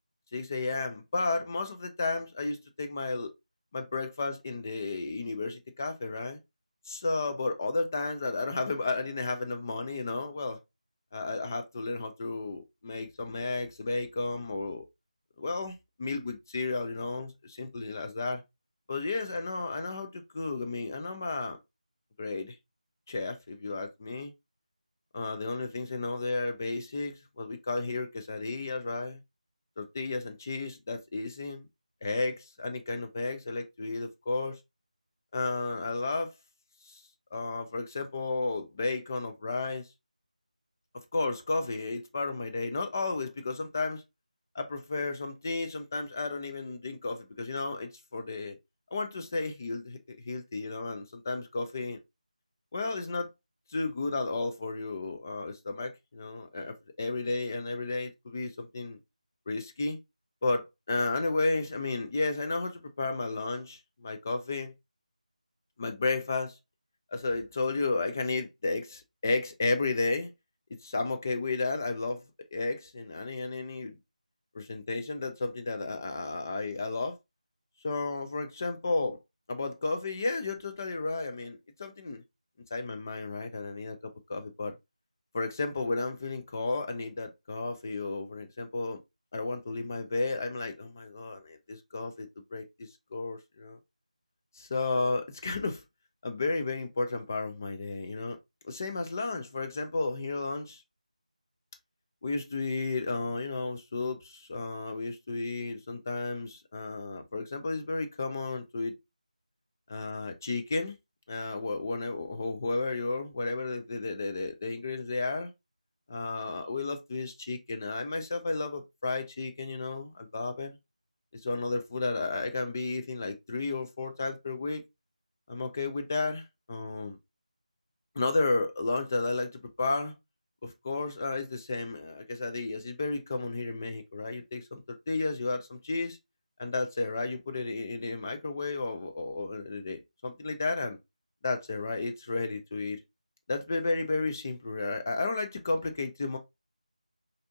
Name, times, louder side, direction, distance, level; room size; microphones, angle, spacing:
voice 1, 0.3-3.3 3.7-6.4 6.9-10.6 11.1-14.9 15.4-18.4 18.9-21.6 22.2-22.5 23.1-24.3 25.1-29.2 29.8-31.7 32.0-34.6 35.3-36.3 36.9-37.0 37.3-39.9 41.1-44.0 44.5-48.6 48.9-52.0 52.7-53.3 53.7-59.0 59.5-60.0 60.4-64.7 65.8-66.6 67.1-70.3 70.8-72.2 72.5-74.0 74.5-77.2 77.8-79.2 79.5-82.2 82.7-84.8 85.3-89.0 89.3-93.8 94.6-95.8 96.2-98.4 98.6-100.8 102.2-108.9 109.9-111.0 111.3-115.5 116.1-120.8 121.4-124.8 125.5-127.2 128.2-130.1 130.6-136.2 136.6-141.0 141.4-143.0 143.5-146.4, left 3 dB, 25° left, 0.4 m, -33 dB
4.2 x 2.6 x 2.5 m
figure-of-eight pair, 165°, 4 cm